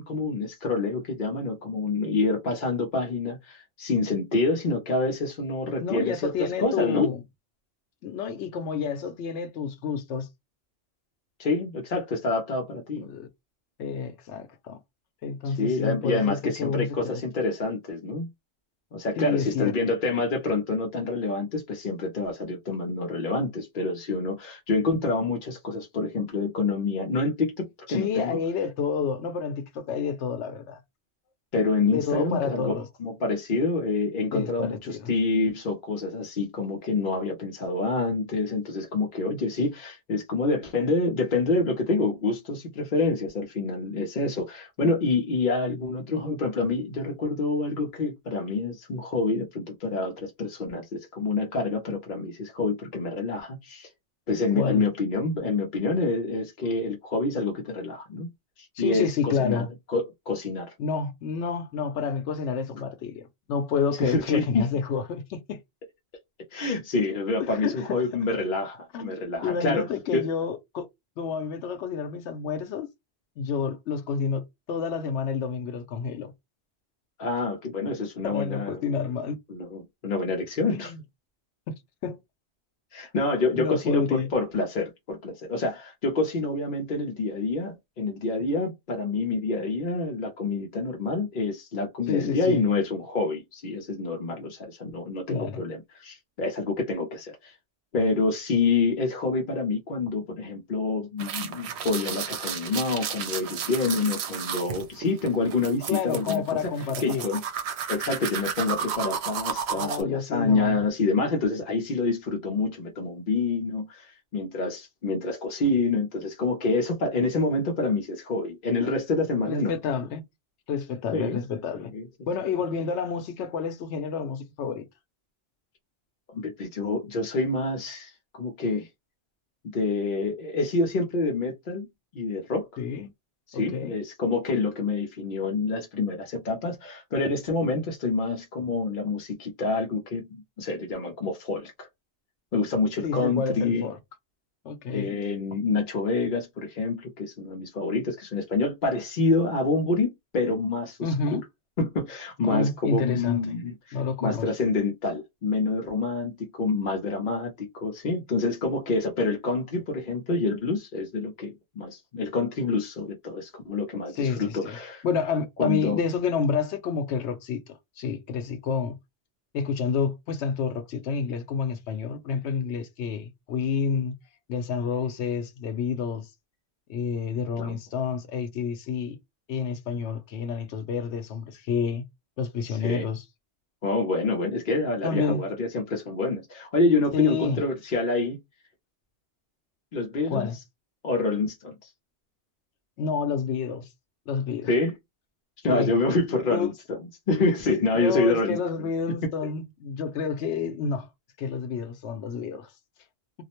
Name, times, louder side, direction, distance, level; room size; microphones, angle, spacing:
voice 1, 0.0-7.1 11.4-13.1 15.4-18.3 18.9-28.4 31.5-53.9 54.3-58.3 58.6-59.6 59.9-60.7 64.0-64.7 66.5-69.9 70.1-70.3 77.2-78.8 79.5-80.9 82.9-97.6 97.9-106.6 107.0-107.4 107.9-119.7 121.1-121.4 121.7-122.1 126.3-128.9 129.6-131.9 132.1-132.7 133.5-141.9 142.5-143.9 144.9-151.4 151.8-165.0 165.6-166.0 177.6-177.8 182.7-183.1 183.8-188.4 189.9-190.5 191.0-191.9 194.7-194.9 195.6-198.9 199.2-199.3, left 3 dB, 55° left, 0.7 m, -27 dB
voice 2, 5.8-7.2 8.0-10.3 13.0-13.3 13.8-14.8 15.2-17.2 19.2-19.7 27.9-30.8 31.9-32.9 34.3-35.1 54.5-54.8 58.8-59.7 60.8-65.6 67.4-68.0 68.9-70.9 71.2-72.9 73.4-76.3 78.2-79.4 80.7-81.0 82.0-82.2 83.5-84.3 92.1-92.7 95.3-95.6 105.9-107.2 109.8-110.8 119.4-120.2 120.7-121.9 122.3-124.9 132.8-133.1 133.5-134.0 143.0-144.0 144.6-145.2 151.0-151.4 152.4-153.4 153.9-154.5 164.2-164.8 165.0-169.0 169.5-174.1 174.5-176.3 176.9-179.2 179.5-182.0 182.4-183.2 185.0-185.4 187.1-187.6 190.3-190.6 193.0-193.9 194.3-194.7 195.7-195.9 196.5-196.7 197.9-201.1 201.4-202.7, left 6 dB, 90° left, 0.9 m, -29 dB
sound 1, 101.2-110.0, right 7 dB, 75° right, 0.8 m, -33 dB
2.4 x 2.0 x 2.8 m
omnidirectional pair, 1.1 m